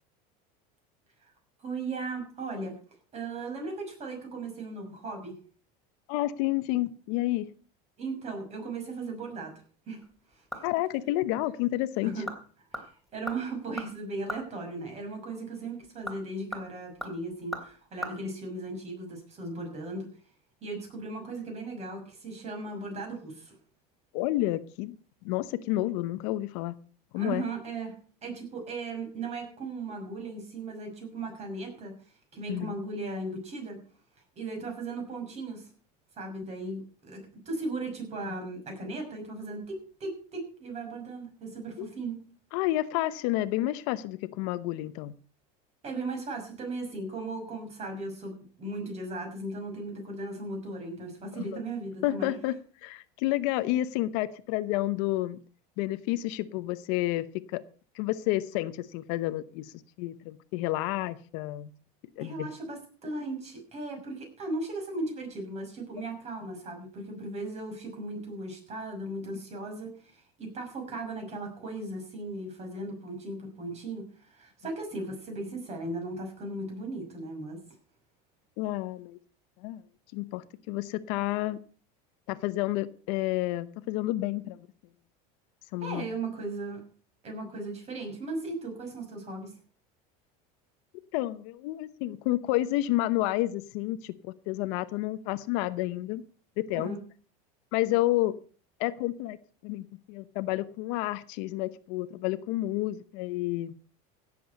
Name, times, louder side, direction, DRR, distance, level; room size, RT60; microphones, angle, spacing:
voice 1, 1.6-2.8 3.1-5.4 8.0-9.5 9.9-10.0 10.3-10.6 12.0-12.3 12.7-20.1 20.6-23.5 27.2-31.9 32.3-33.8 34.4-35.7 36.2-42.3 45.8-52.3 62.2-77.6 85.8-86.8 87.2-89.5 96.7-97.0, right 2 dB, 35° right, 3 dB, 6.0 m, -37 dB
voice 2, 6.1-7.5 10.6-12.1 24.1-24.9 25.2-26.7 27.1-27.4 32.5-32.7 41.8-41.9 42.5-45.1 51.4-51.6 52.0-52.5 52.8-55.4 55.8-57.6 57.9-59.7 60.0-61.7 62.2-62.5 78.6-79.2 79.6-79.8 80.1-81.6 82.3-84.7 85.7-86.1 91.1-96.2 96.6-97.0 97.7-98.3 98.8-99.4 99.6-103.7, left 16 dB, 65° left, 13 dB, 0.9 m, -30 dB
sound 1, 10.0-10.9 11.3-11.4 12.0-12.4 12.7-14.5 15.8-18.1 18.4-18.5, equal, ahead, 3.4 m, -39 dB
16.5 x 7.8 x 5.3 m, 0.41 s
supercardioid pair, 140°, 20 cm